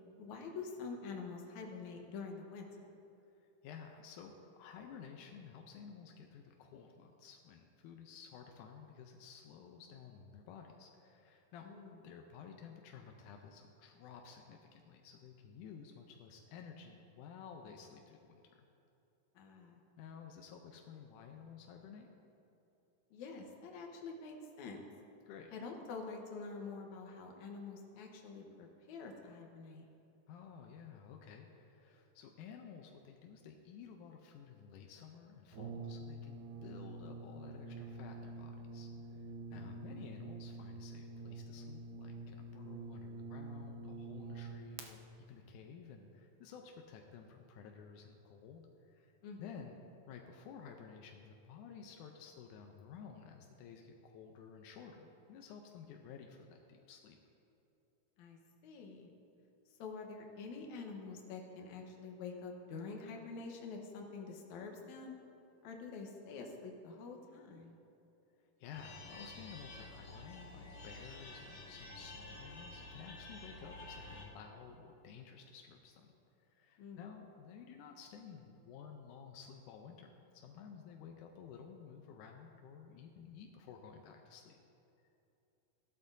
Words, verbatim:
Why do some animals hibernate during the winter? Yeah, so hibernation helps animals get through the cold months when food is hard to find because it slows down their bodies. Now, their body temperature and metabolism drop significantly, so they can use much less energy while they sleep through the winter. Ah, Now, does this help explain why animals hibernate? yes, that actually makes sense. Great. I'd also like to learn more about how animals actually prepare to hibernate. Oh, yeah, okay. So animals, what they do is they eat a lot of food in late summer and fall so they can build up all that extra fat in their bodies. Now, many animals find a safe place to sleep, like in a burrow under the ground, a hole in a tree, or even a cave, and this helps protect them from predators and cold. Mm-hmm. Then, right before hibernation, their bodies start to slow down on their own as the days get colder and shorter. And this helps them get ready for that deep sleep. I see. So, are there any animals that can actually wake up during hibernation if something disturbs them? Or do they stay asleep the whole time? Yeah, most animals that hibernate, like bears or some small mammals, can actually wake up if something loud or dangerous disturbs them. Mm-hmm. Now, they do not stay in one long sleep all winter. Sometimes they wake up a little, move around, or even eat before going back to sleep.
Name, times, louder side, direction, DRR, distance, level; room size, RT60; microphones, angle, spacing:
voice 1, 0.2-2.7 11.6-12.0 19.4-19.8 23.1-24.8 25.5-29.8 39.5-40.0 49.2-49.7 58.2-59.1 59.8-65.1 65.6-67.8 76.8-77.1, left 4 dB, 65° left, 1 dB, 2.0 m, -47 dB
voice 2, 3.2-11.7 12.0-18.4 20.0-22.1 25.3-25.5 30.3-49.1 49.4-49.8 50.1-57.2 68.4-76.1 76.4-84.6, left 6 dB, 85° left, 2 dB, 1.8 m, -53 dB
Brass instrument, 35.5-44.9, right 3 dB, 75° right, 2.3 m, -47 dB
sound 1, 68.7-74.3, left 2 dB, 50° left, 2.7 m, -51 dB
16.0 x 12.0 x 2.7 m, 2.8 s
omnidirectional pair, 4.4 m